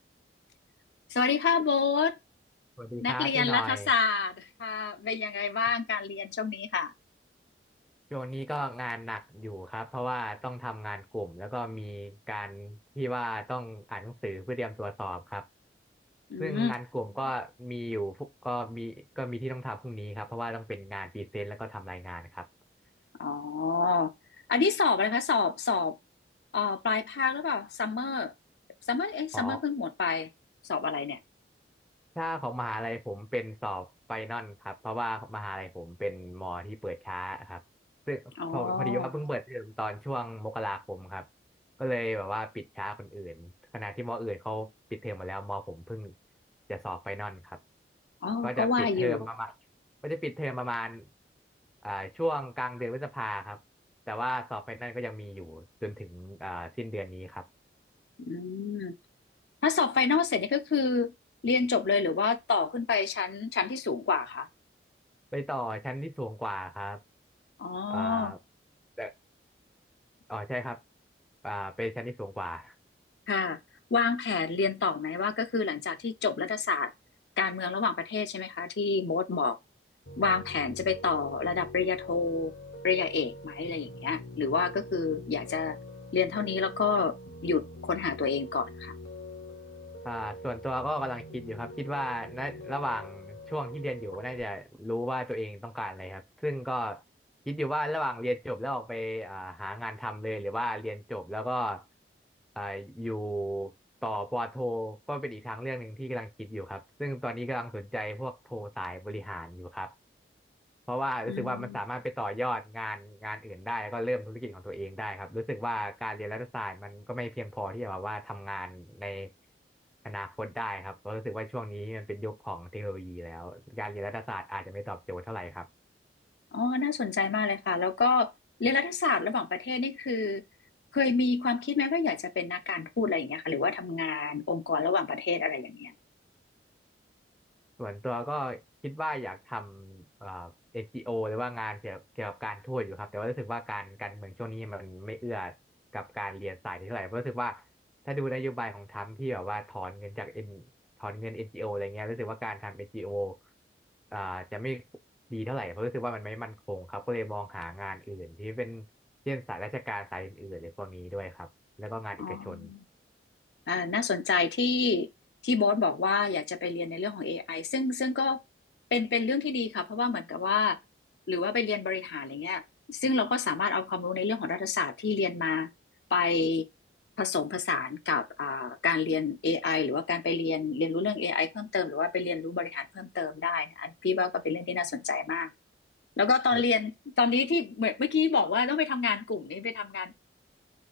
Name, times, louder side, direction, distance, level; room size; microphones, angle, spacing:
voice 1, 1.1-2.2 3.0-6.9 16.3-16.7 23.2-24.1 24.5-26.0 26.5-28.3 28.9-30.3 30.7-31.2 38.4-39.1 48.2-49.2 58.3-58.9 59.6-61.1 61.4-64.5 67.6-68.3 73.3-73.6 73.9-76.9 77.4-79.6 80.2-82.5 82.8-85.8 86.1-87.1 87.4-88.9 111.3-111.8 126.5-128.3 128.6-130.4 130.9-135.9 162.2-162.8 163.7-165.1 165.4-168.4 168.9-170.8 171.3-175.7 176.1-176.7 177.2-185.5 186.2-190.2, left 5 dB, 70° left, 0.5 m, -28 dB
voice 2, 2.8-3.9 8.1-15.5 16.4-22.5 29.3-29.6 32.2-37.6 38.1-38.2 38.5-41.2 41.8-44.7 45.0-46.1 46.7-47.6 48.4-49.5 50.0-51.1 51.8-53.6 54.1-57.5 65.3-67.0 67.9-68.4 69.0-69.1 70.3-70.8 71.4-72.7 90.0-97.0 97.5-101.9 102.6-103.7 104.0-109.9 110.9-119.3 120.0-125.7 137.8-138.6 138.8-145.5 145.9-147.6 148.0-150.7 151.0-153.3 154.1-154.8 155.3-158.8 159.3-161.5 161.8-162.7 186.5-186.6, equal, ahead, 0.4 m, -35 dB
Piano, 80.1-94.4, left 1 dB, 90° left, 1.1 m, -44 dB
3.7 x 3.1 x 3.9 m
head